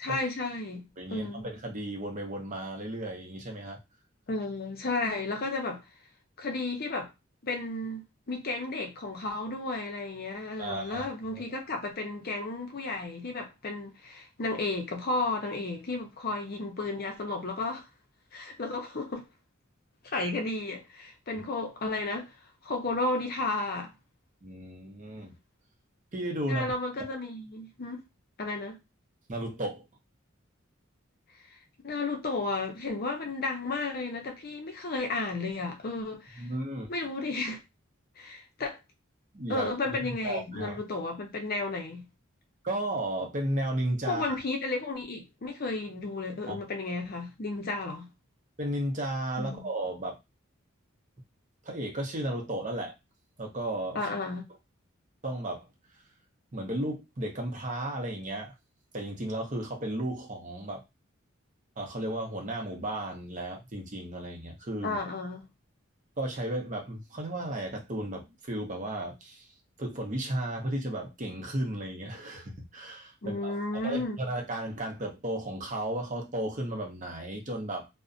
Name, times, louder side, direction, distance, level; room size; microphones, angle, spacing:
voice 1, 0.0-1.5 4.3-5.8 6.4-7.1 7.4-17.8 18.3-19.3 20.0-22.4 22.6-23.9 26.5-28.0 28.4-28.8 31.5-31.6 31.8-36.5 36.9-37.6 38.2-38.8 39.5-42.1 44.1-48.1 49.4-49.7 53.9-54.4 64.8-65.4 73.2-74.2, left 2 dB, 45° left, 0.6 m, -33 dB
voice 2, 1.0-3.8 10.6-11.1 11.3-11.4 24.4-25.4 26.1-26.6 27.0-27.1 29.3-29.8 36.4-36.9 39.3-40.0 40.2-40.8 42.6-44.3 46.5-46.6 48.6-50.2 51.6-52.9 53.4-54.1 55.2-55.7 56.5-58.5 58.9-60.8 61.8-65.0 66.2-69.5 69.8-77.9, right 1 dB, 35° right, 0.6 m, -34 dB
2.5 x 2.1 x 2.5 m
head